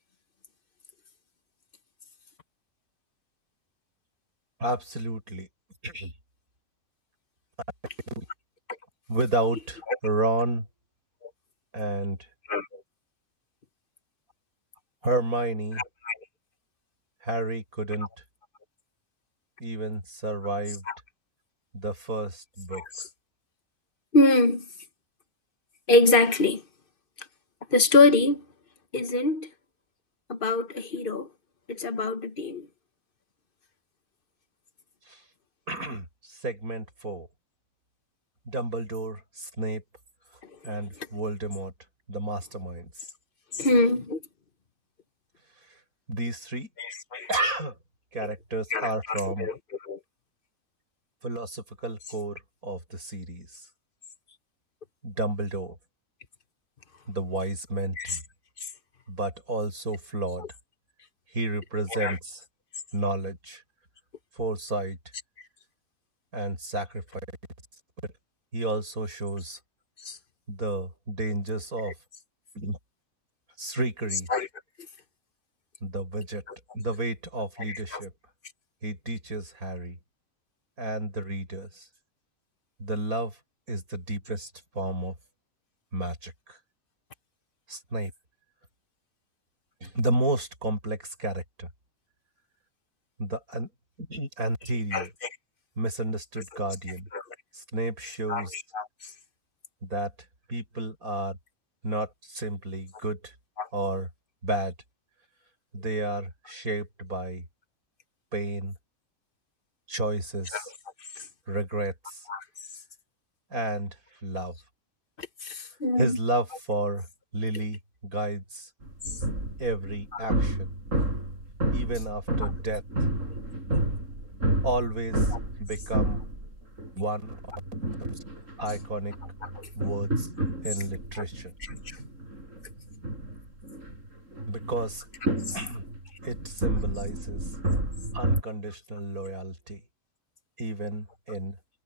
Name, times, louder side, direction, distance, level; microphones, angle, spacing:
voice 1, 4.6-5.5 5.8-6.1 8.2-8.3 9.1-10.7 11.7-12.2 15.0-15.8 17.2-18.1 19.6-20.8 21.7-22.8 35.1-35.2 35.7-37.3 38.5-39.8 40.6-41.7 42.1-43.1 43.8-43.9 46.1-46.7 47.3-47.8 48.1-49.5 51.2-53.6 55.0-55.8 57.1-58.2 59.1-60.5 61.3-62.4 62.9-63.6 64.4-65.0 66.3-67.2 68.5-69.6 70.5-71.9 72.6-72.8 73.6-74.3 75.8-76.4 76.7-78.1 78.8-80.0 80.8-81.9 82.8-83.4 83.7-85.1 85.9-86.6 87.7-88.1 89.8-91.7 93.2-93.7 94.0-95.1 95.8-97.1 97.5-98.6 99.8-100.1 100.5-101.4 101.8-103.3 103.7-104.1 104.4-104.7 105.7-107.4 108.3-108.8 109.9-110.7 111.5-112.2 113.5-114.5 116.0-117.1 117.3-118.7 119.6-120.7 121.7-122.8 124.6-125.3 125.6-126.2 126.9-127.4 128.6-129.2 129.7-130.3 130.6-131.5 134.5-135.0 135.5-135.8 136.2-137.4 138.1-139.8 140.6-141.6, right 2 dB, 80° right, 8.6 m, -31 dB
voice 2, 12.5-12.8 15.7-16.2 20.9-21.0 22.7-23.0 24.1-24.6 25.9-26.6 27.7-28.4 28.9-29.5 30.3-31.3 31.7-32.7 43.5-44.2 46.8-47.3 48.7-49.6 49.8-50.0 58.0-58.2 60.4-60.5 61.9-62.2 70.0-70.2 74.3-74.5 76.5-76.6 77.7-78.0 94.9-95.1 97.1-97.2 98.3-98.9 103.6-103.7 110.5-110.6 111.2-111.3 112.3-112.4 115.2-116.2 120.1-120.2 122.4-122.5 129.6-129.7 131.1-131.2 131.9-132.0 135.5-135.6, left 2 dB, 40° left, 1.4 m, -24 dB
sound 1, 118.8-126.9 127.3-138.4, right 1 dB, 60° right, 8.1 m, -30 dB
omnidirectional pair, 1.5 m